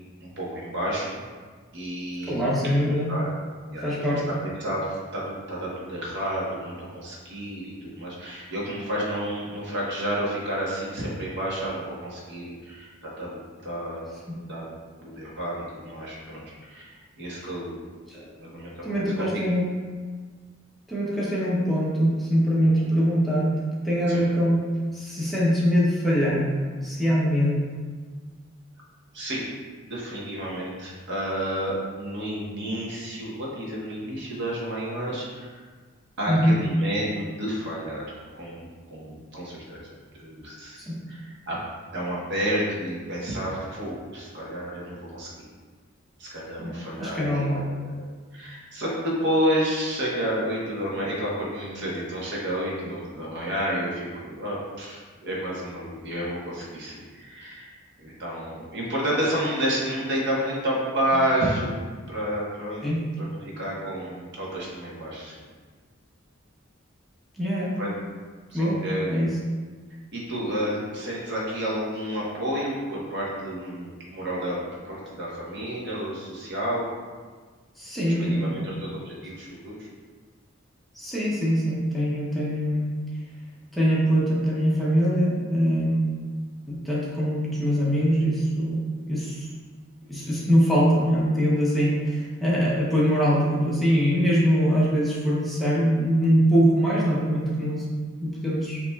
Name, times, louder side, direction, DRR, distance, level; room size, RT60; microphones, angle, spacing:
voice 1, 0.2-1.2 1.7-2.5 3.1-3.2 3.6-14.0 14.4-14.7 15.0-16.4 16.7-17.8 18.4-19.3 22.8-22.9 24.1-24.2 29.1-29.4 29.8-35.6 36.2-38.0 38.4-39.8 40.2-40.8 41.1-41.6 41.9-45.3 46.2-47.6 48.3-57.7 58.0-61.7 62.1-62.9 63.2-65.3 67.8-67.9 68.5-69.1 70.1-76.8 78.2-79.8 91.9-92.0, equal, 60° right, -5 dB, 1.2 m, -30 dB
voice 2, 2.2-3.1 3.8-4.2 18.1-18.3 18.8-19.7 20.9-23.6 23.8-24.6 24.9-26.5 26.8-27.6 36.3-36.6 40.9-41.0 46.6-47.7 62.8-63.0 67.4-67.8 68.5-68.8 69.1-69.3 77.8-78.7 80.9-83.0 83.7-86.1 86.7-89.5 90.1-97.9 98.2-98.8, equal, ahead, -8 dB, 0.8 m, -23 dB
7.0 x 3.0 x 2.3 m, 1.5 s
head